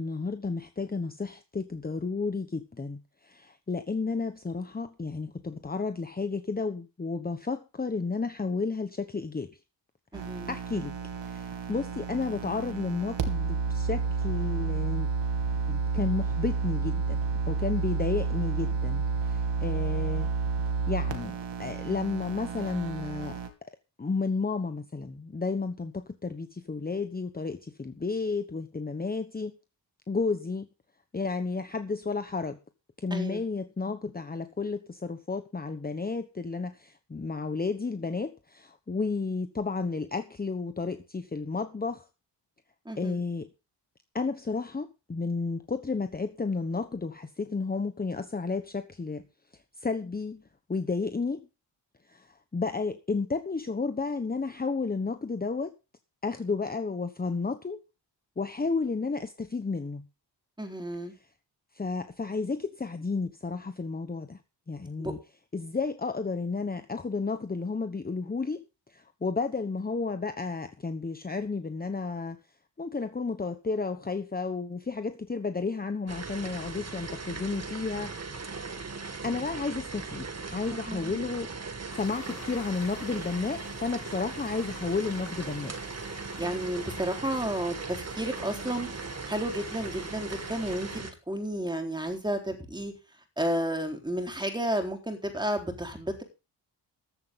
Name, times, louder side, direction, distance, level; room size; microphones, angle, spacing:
voice 1, 0.0-9.6 10.5-11.0 11.2-15.1 15.7-20.3 20.9-23.4 24.0-29.6 30.1-30.7 31.1-32.6 33.0-42.0 43.0-43.5 44.1-49.2 49.8-50.4 50.7-51.5 52.1-55.7 56.2-57.8 58.4-60.1 61.7-64.4 64.7-65.2 65.5-68.6 68.9-72.4 72.8-78.1 79.2-81.5 81.9-85.7, left 4 dB, 20° left, 1.1 m, -32 dB
voice 2, 10.1-10.6 33.1-33.4 42.9-43.2 60.6-61.1 65.0-65.1 80.7-81.2 86.4-88.9 89.3-92.9 93.4-96.2, right 1 dB, 10° right, 4.0 m, -32 dB
sound 1, 10.1-23.5, right 5 dB, 80° right, 2.5 m, -30 dB
sound 2, 76.1-91.1, right 4 dB, 35° right, 2.3 m, -39 dB
sound 3, 81.9-91.0, left 5 dB, 55° left, 5.6 m, -49 dB
14.5 x 11.5 x 3.8 m
wide cardioid pair, 125°, 43 cm